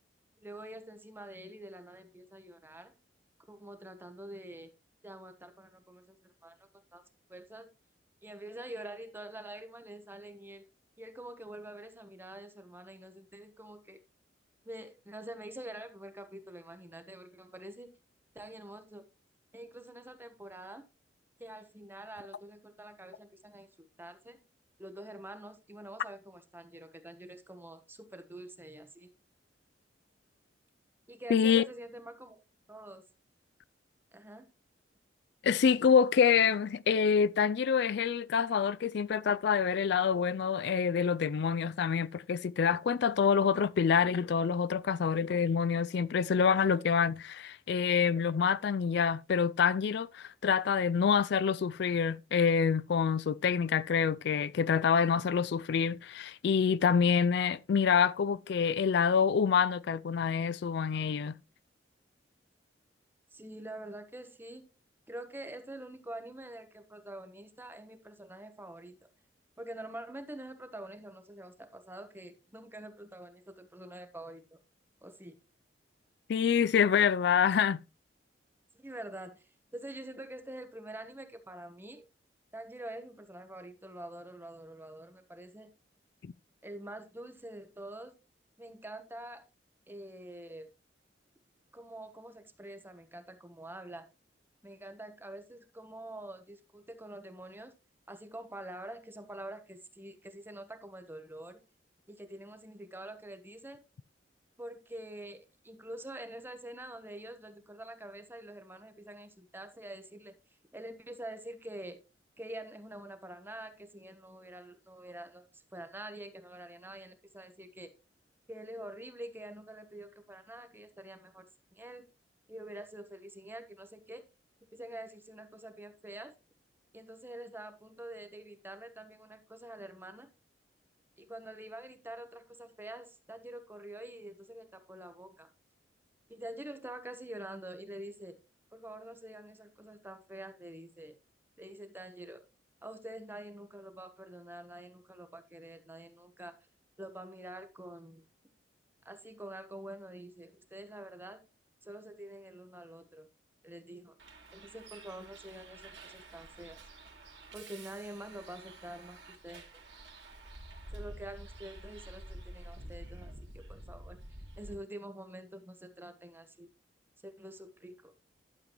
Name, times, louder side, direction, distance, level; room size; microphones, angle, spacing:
voice 1, 0.4-2.9 3.5-4.7 5.0-6.1 6.4-7.0 7.3-7.7 8.2-10.6 11.0-14.0 14.6-17.9 18.3-19.0 19.5-20.8 21.4-24.4 24.8-29.1 31.1-32.4 32.7-33.0 34.1-34.5 63.3-64.7 65.1-69.0 69.6-74.6 75.0-75.4 78.7-82.1 82.5-85.7 86.6-88.1 88.6-89.5 89.9-90.7 91.7-94.1 94.6-97.7 98.1-101.6 102.1-103.8 104.6-110.3 110.7-112.0 112.4-117.9 118.5-121.4 121.7-122.1 122.5-124.2 124.8-126.3 126.9-130.3 131.2-135.5 136.3-138.4 138.7-141.2 141.6-142.4 142.8-146.6 147.0-148.2 149.0-151.4 151.8-153.3 153.6-154.1 154.5-156.8 157.5-159.8 160.9-164.2 164.6-166.7 167.2-168.1, right 1 dB, 10° right, 1.2 m, -46 dB
voice 2, 31.3-31.6 35.4-61.3 76.3-77.8 86.2-86.3, left 6 dB, 65° left, 0.4 m, -27 dB
Bus, 154.2-164.7, right 1 dB, 70° right, 2.6 m, -49 dB
12.0 x 7.4 x 3.0 m
head